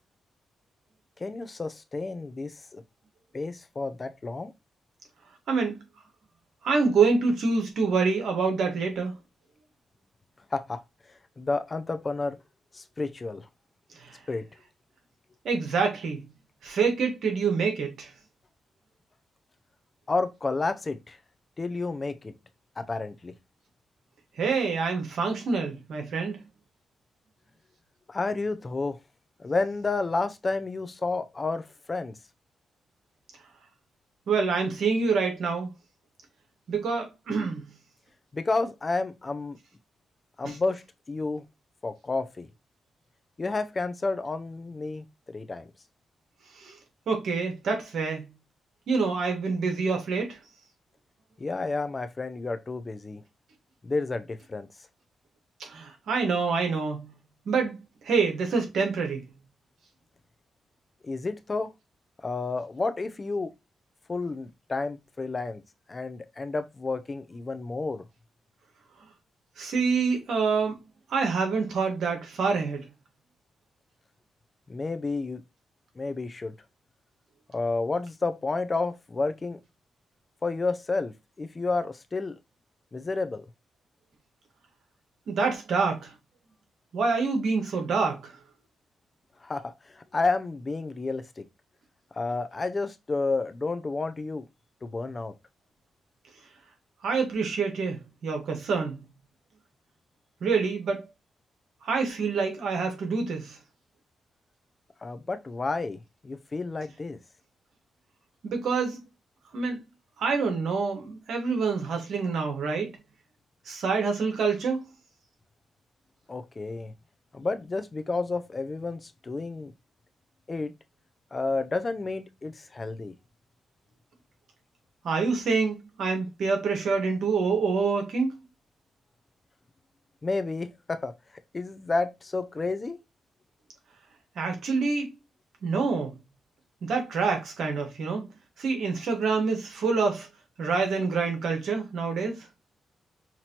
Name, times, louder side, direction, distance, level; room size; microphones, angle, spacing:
voice 1, 1.2-2.8 3.3-4.5 10.5-10.8 11.4-12.4 12.7-13.5 14.3-14.5 20.1-21.2 21.6-22.3 22.8-23.3 28.1-29.0 29.4-32.2 38.3-39.6 40.4-41.4 41.8-42.5 43.4-45.7 51.4-53.2 53.8-54.7 61.0-61.7 62.2-63.5 64.1-65.6 65.9-68.0 74.7-75.4 76.0-76.5 77.5-79.6 80.4-82.4 82.9-83.5 89.4-91.4 92.2-94.4 94.8-95.3 105.0-107.2 116.3-116.9 117.3-119.7 120.5-120.7 121.3-123.1 130.2-131.1 131.5-133.0, left 3 dB, 35° left, 0.6 m, -30 dB
voice 2, 6.6-9.2 14.0-14.2 15.4-16.2 16.6-18.1 24.4-26.4 34.3-35.7 36.7-37.7 40.4-40.6 46.6-46.8 47.1-48.3 48.9-50.4 55.6-57.1 57.5-57.8 58.0-59.2 69.6-70.8 71.1-72.9 85.3-86.1 86.9-88.4 97.0-99.0 100.4-101.0 101.8-103.6 108.4-109.0 109.5-109.8 110.2-112.9 113.6-114.8 125.0-128.4 134.3-135.2 135.6-136.1 136.8-138.3 138.6-140.3 140.6-142.5, right 4 dB, 75° right, 1.3 m, -26 dB
5.9 x 2.6 x 2.9 m
cardioid pair, 65°, 0 cm